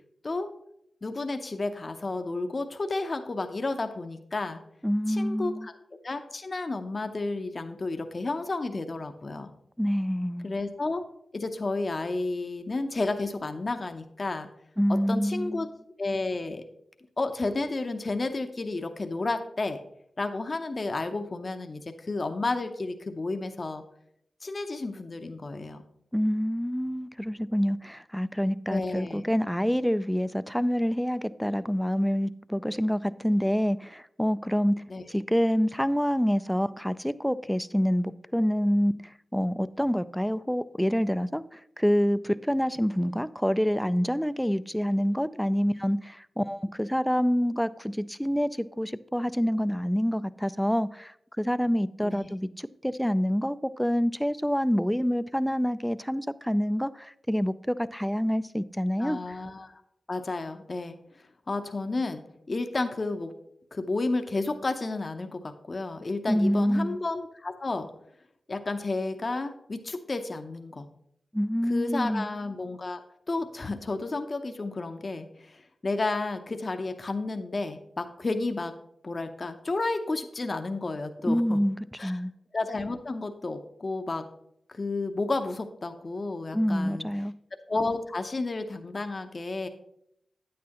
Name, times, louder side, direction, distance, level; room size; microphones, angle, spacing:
voice 1, 1.0-4.6 5.1-5.7 6.0-9.5 10.4-11.0 11.3-14.5 14.9-15.7 16.0-16.6 17.2-19.8 20.2-23.8 24.4-25.8 28.7-29.3 34.9-35.1 52.0-52.3 59.0-59.7 60.1-61.0 61.5-62.2 62.5-63.3 63.7-67.9 68.5-70.9 71.7-73.0 73.3-78.7 79.0-81.6 82.0-82.2 82.5-84.3 84.7-87.0 87.7-89.7, left 3 dB, 50° left, 0.7 m, -31 dB
voice 2, 4.8-5.7 9.8-10.5 14.8-15.7 26.1-59.2 66.3-67.0 71.3-72.2 81.2-81.8 82.0-82.3 86.5-87.3, equal, ahead, 0.4 m, -27 dB
9.2 x 8.6 x 2.9 m
cardioid pair, 40°, 0 cm